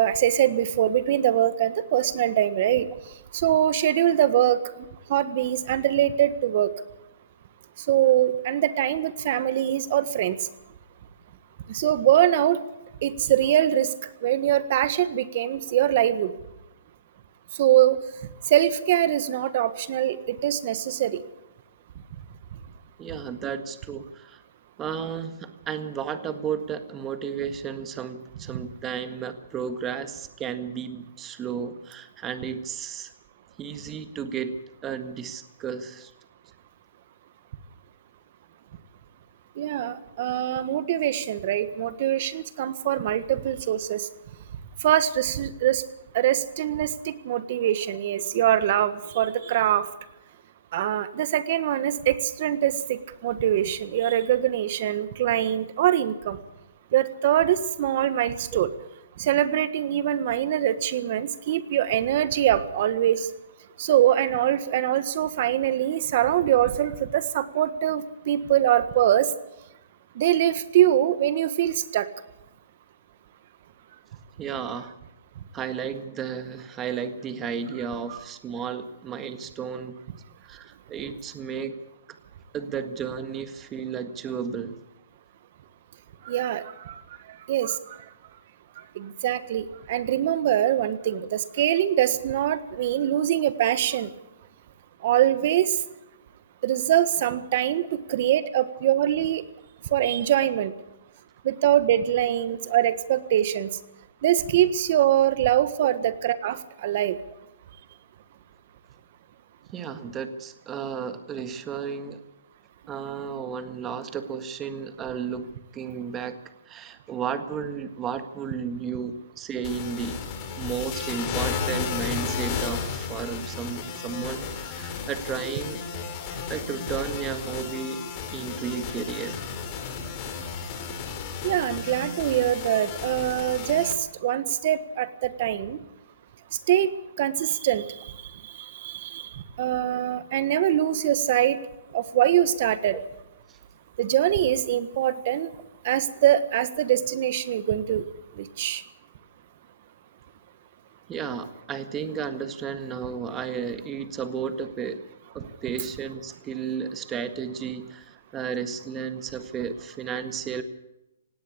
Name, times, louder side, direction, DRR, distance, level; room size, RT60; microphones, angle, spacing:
voice 1, 0.0-2.9 3.3-4.6 5.1-6.7 7.9-10.4 11.7-12.6 13.0-13.9 14.2-16.3 17.6-18.0 18.5-21.2 28.5-28.6 39.6-44.1 44.8-45.8 46.1-49.9 50.7-56.4 56.9-58.7 59.2-63.3 63.8-69.3 70.2-72.1 78.1-78.2 86.3-86.9 87.5-87.8 89.0-94.1 95.0-95.7 96.6-97.8 98.1-99.4 99.9-100.7 101.4-103.7 104.2-107.2 131.4-133.9 134.2-135.8 136.7-136.9 137.2-137.8 138.8-141.6 141.9-143.0 144.0-145.5 145.8-148.0 148.4-148.8, right 12 dB, 50° right, 13 dB, 1.5 m, -23 dB
voice 2, 23.0-24.4 24.8-33.1 33.6-34.6 34.8-36.1 74.4-74.9 75.5-80.0 80.4-81.8 82.5-84.7 109.7-112.2 112.9-116.4 116.6-120.2 120.5-125.8 126.5-128.0 128.3-129.4 131.5-131.6 142.9-143.0 143.5-143.6 151.1-155.0 155.3-160.6, right 7 dB, 20° right, 8 dB, 1.7 m, -33 dB
sound 1, 119.6-133.9, left 6 dB, 35° left, 3.9 m, -33 dB
18.5 x 17.5 x 8.5 m, 0.90 s
hypercardioid pair, 150°, 0 cm